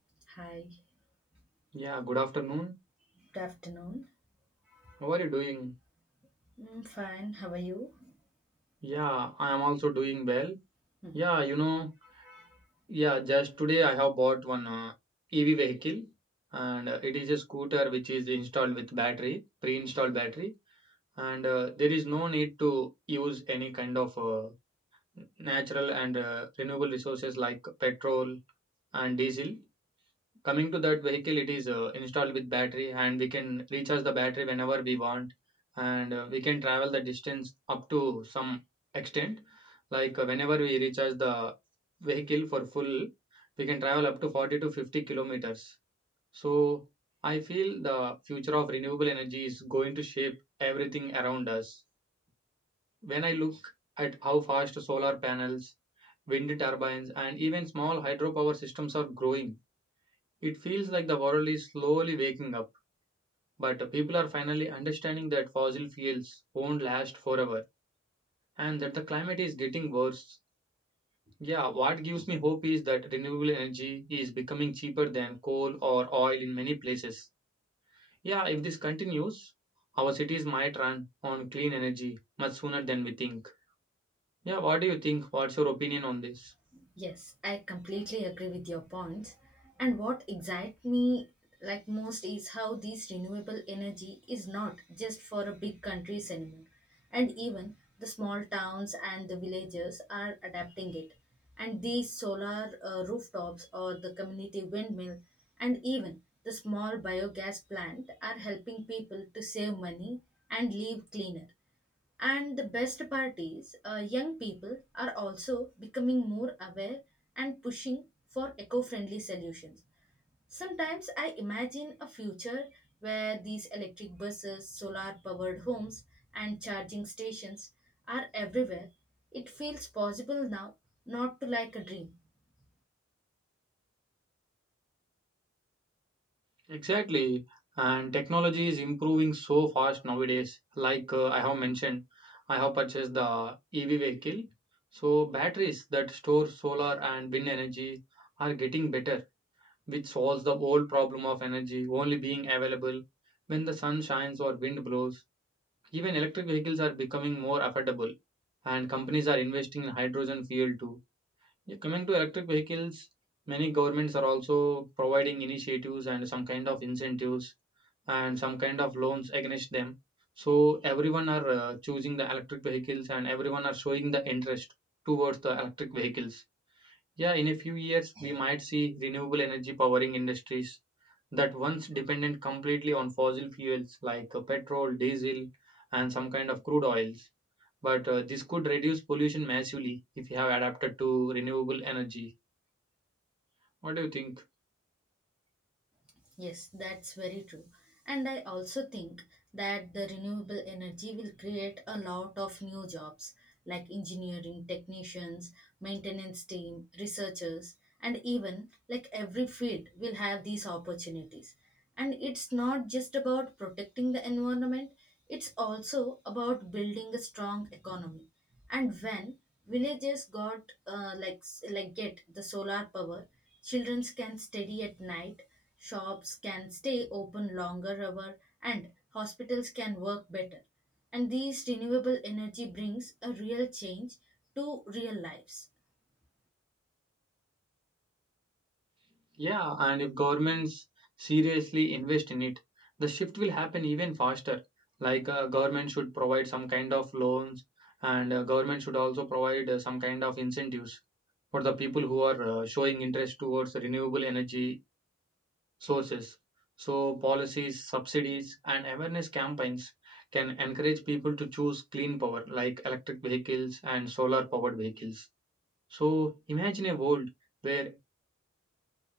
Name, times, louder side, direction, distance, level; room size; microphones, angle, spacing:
voice 1, 0.3-0.8 3.3-4.1 4.7-5.0 6.6-8.1 11.0-11.2 12.2-12.6 87.0-91.3 91.6-96.6 97.1-97.7 98.0-101.1 101.6-105.2 105.6-106.2 106.4-110.2 110.5-111.5 112.2-117.0 117.4-118.0 118.3-119.8 120.5-126.0 126.3-127.7 128.1-128.9 129.3-130.7 131.1-132.1 196.4-197.7 198.1-199.2 199.5-207.7 208.0-211.5 212.0-218.2 218.7-219.4 219.7-223.2 223.6-225.3 225.8-230.6 231.1-234.1 234.6-235.6, right 1 dB, 5° right, 0.5 m, -36 dB
voice 2, 1.7-2.7 5.0-5.7 8.8-10.6 11.1-11.9 12.9-14.9 15.3-16.0 16.5-20.5 21.2-24.5 25.4-28.4 28.9-29.6 30.4-35.3 35.8-38.6 38.9-39.4 39.9-41.5 42.0-43.1 43.6-45.7 46.3-46.8 47.2-51.8 53.0-53.6 54.0-55.7 56.3-59.5 60.4-62.6 63.6-67.6 68.6-70.2 71.4-77.2 78.2-79.5 80.0-83.4 84.4-86.5 136.7-137.4 137.8-144.4 145.0-148.0 148.4-149.2 149.9-153.0 153.5-155.2 155.9-158.1 158.6-161.0 161.7-163.0 163.5-167.5 168.1-169.9 170.4-174.6 175.1-176.4 177.2-180.8 181.3-185.5 185.9-187.2 187.8-192.3 193.8-194.4 239.4-240.8 241.2-242.5 243.0-244.6 245.0-247.6 248.0-251.0 251.5-254.8 255.8-256.3 256.8-265.2 265.9-267.3 267.6-268.0, right 2 dB, 25° right, 0.9 m, -31 dB
2.5 x 2.3 x 2.4 m
head